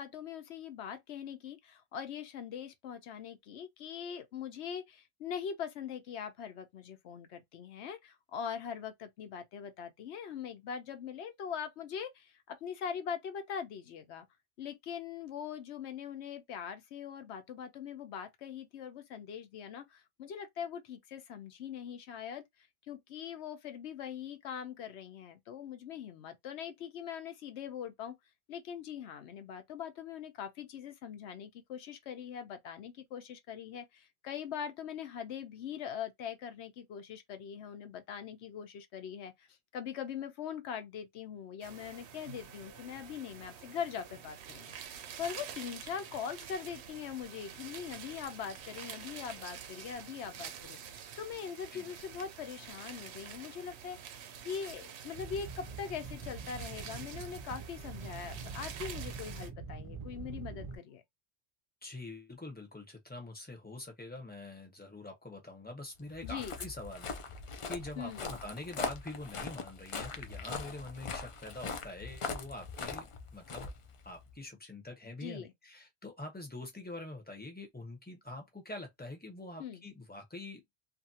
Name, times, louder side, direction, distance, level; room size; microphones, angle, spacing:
voice 1, 0.0-14.3 14.6-28.2 28.5-54.0 54.4-61.0 66.2-66.6 68.0-68.3 75.2-75.5 79.6-79.8, left 8 dB, 80° left, 0.9 m, -42 dB
sound 1, 41.6-59.5, right 8 dB, 75° right, 0.8 m, -48 dB
sound 2, 55.1-60.8, right 5 dB, 40° right, 0.5 m, -44 dB
voice 2, 61.8-67.3 67.7-73.7 74.0-80.6, left 2 dB, 10° left, 0.8 m, -45 dB
Walk footsteps, 66.1-74.3, left 4 dB, 55° left, 0.3 m, -41 dB
2.7 x 2.5 x 2.7 m
omnidirectional pair, 1.1 m